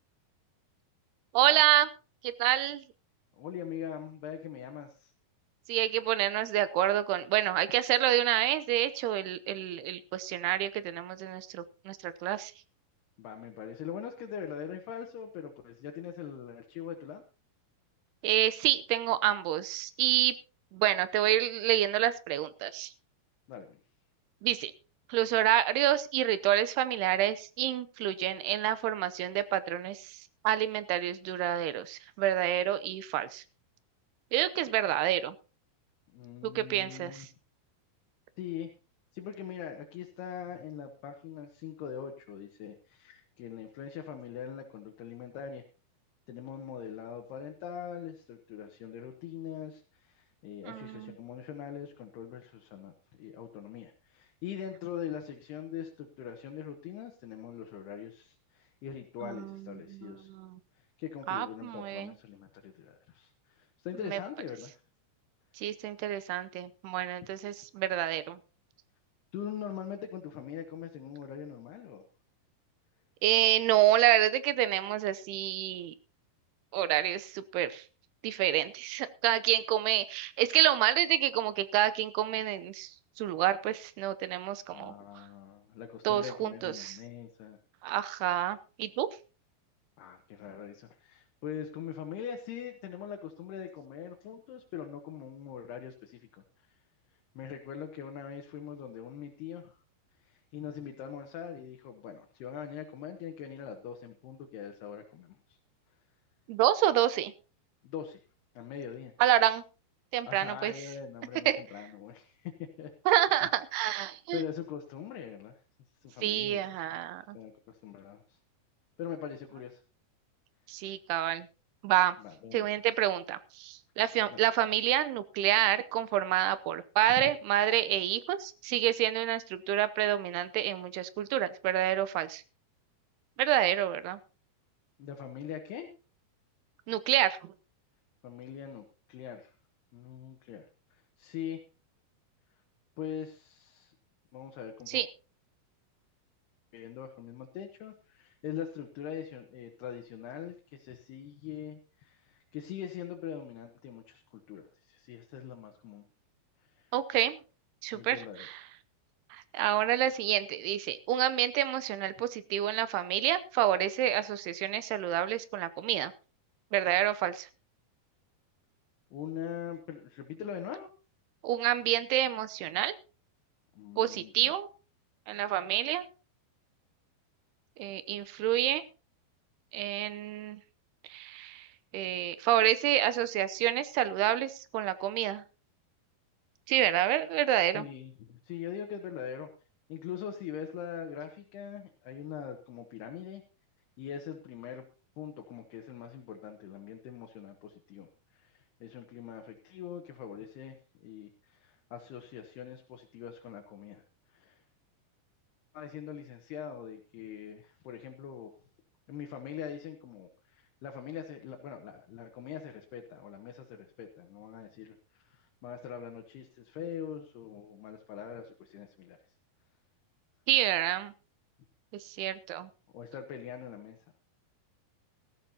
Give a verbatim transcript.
Hola, ¿qué tal? Hola amiga, vaya que me llamas. Sí, hay que ponernos de acuerdo con, bueno, hay que hacerlo de una vez, de hecho, el, el, el cuestionario que tenemos de nuestro, nuestra clase. Va, me parece. Lo bueno es que es de verdadero y falso, pero pues ya tienes el archivo de tu lado. Eh, sí, tengo ambos. Y bueno, te voy a ir leyendo las preguntas. Dale. Dice, los horarios y rituales familiares influyen en la formación de patrones alimentarios duraderos, verdadero y falso. Yo digo que es verdadero. ¿Tú qué Mm, piensas? sí, sí, porque mira, aquí está en la página cinco de ocho dice que la influencia familiar en la conducta alimentaria. Tenemos modelado parental, estructuración de rutinas, eh, asociación Mm, emocionales, control versus ana- y autonomía. Y dentro de la sección de estructuración de rutinas tenemos los horarios y rituales establecidos mm, que ah, configuran muy bien. patrones alimentarios duraderos. Está Me interesante, ¿verdad? parece. Sí, está interesante. Bueno, entonces, verdadero. ¿Tú normalmente con tu familia comes en un horario normal o...? Eh, no, la verdad es que tenemos así horarios súper diferentes. Cada quien come. Es que lo malo es de que como que cada quien come en su lugar, pues no tenemos como Ah, la costumbre todos de comer en la juntos. mesa. Ajá. ¿Y tú? Ah, qué raro eso. Pues con mi familia sí tenemos la costumbre de comer juntos, pero no como un horario específico. Me recuerdo que una vez fuimos donde un mi tío y nos invitó a almorzar y dijo, bueno, si van a venir a comer, tienen que venir a las doce en punto, que a esa hora comemos. ¿Dos o doce? Doce a mediodía. Alarán. Temprano, Ajá, pues. el nombre muy temprano, güey. Pero es su costumbre, ¿verdad? Su familia Sí, y ajá. están acostumbrados. Pero me pareció curioso. Sí, cabal. Va, Vale, dale. siguiente pregunta. La, fia- la familia nuclear conformada por padre, madre e hijos sigue siendo una estructura predominante en muchas culturas. ¿Verdadero o falso? Verdadero, ¿verdad? ¿De familia qué? Nuclear. Familia nuclear. Nuclear. Sí, pues vamos a ver Sí. cómo viviendo bajo el mismo techo. Es la estructura adicio- eh, tradicional que se sigue, que sigue siendo predominante en muchas culturas. Dice, sí, esta es la más común. Ok, Es súper. verdadero. Ahora la siguiente. Dice, un ambiente emocional positivo en la familia favorece asociaciones saludables con la comida. ¿Verdadero o falso? Una, pero, repítelo de nuevo. Un ambiente emocional Mm, positivo en la familia eh, influye en, eh, favorece asociaciones saludables con la comida. Sí, ¿verdad? Ver- Verdadero. sí, sí, yo digo que es verdadero. Incluso si ves la gráfica, hay una como pirámide y es el primer punto, como que es el más importante, el ambiente emocional positivo. Es un clima afectivo que favorece y asociaciones positivas con la comida. Estaba diciendo el licenciado de que, por ejemplo, en mi familia dicen como la familia se, la- bueno, la, la comida se respeta o la mesa se respeta, no van a decir, van a estar hablando chistes feos o malas palabras o cuestiones similares. Sí, ¿verdad? Es cierto. O estar peleando en la mesa.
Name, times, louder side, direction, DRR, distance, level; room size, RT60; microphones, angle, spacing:
voice 1, 1.3-1.9 2.2-2.8 5.7-12.5 18.2-20.4 20.7-22.9 24.4-24.7 25.1-33.4 34.3-35.4 36.4-37.2 50.7-51.1 59.2-59.6 59.9-60.6 61.3-62.1 64.1-64.2 65.6-68.4 73.2-75.9 76.7-77.8 78.2-82.9 83.2-85.3 86.0-87.0 87.8-89.1 106.5-107.3 109.2-109.6 110.1-110.7 111.5-111.6 113.1-114.4 116.2-117.4 120.7-121.5 121.8-122.2 122.5-132.4 133.4-134.2 136.9-137.5 144.9-145.1 156.9-157.4 157.8-158.6 159.3-166.1 166.7-167.5 171.4-173.0 174.0-174.7 175.3-176.0 177.8-178.8 179.7-180.6 181.0-181.7 181.9-185.4 186.7-187.9 220.5-221.1 221.9-222.7, right 13 dB, 90° right, 13 dB, 2.9 m, -28 dB
voice 2, 3.4-5.1 13.2-17.2 23.5-23.8 36.1-37.3 38.4-38.7 39.1-45.7 46.3-52.9 53.2-60.3 60.8-64.8 66.3-66.4 69.3-72.0 84.7-87.6 90.0-96.7 97.3-99.8 100.2-105.6 107.8-108.2 108.6-109.1 110.3-112.9 114.3-115.5 116.0-116.6 117.3-118.4 119.0-119.8 122.2-122.7 124.3-124.4 135.0-135.9 138.2-139.5 139.9-141.6 143.0-143.9 144.3-145.0 146.7-156.0 156.6-156.9 157.9-158.5 169.1-170.9 173.7-174.5 187.7-189.5 189.9-193.4 194.0-194.9 195.2-204.0 204.3-204.6 205.7-208.5 209.1-219.2 222.9-224.0, left 9 dB, 85° left, 3 dB, 3.3 m, -42 dB
18.0 x 14.5 x 2.9 m, 0.34 s
omnidirectional pair, 4.5 m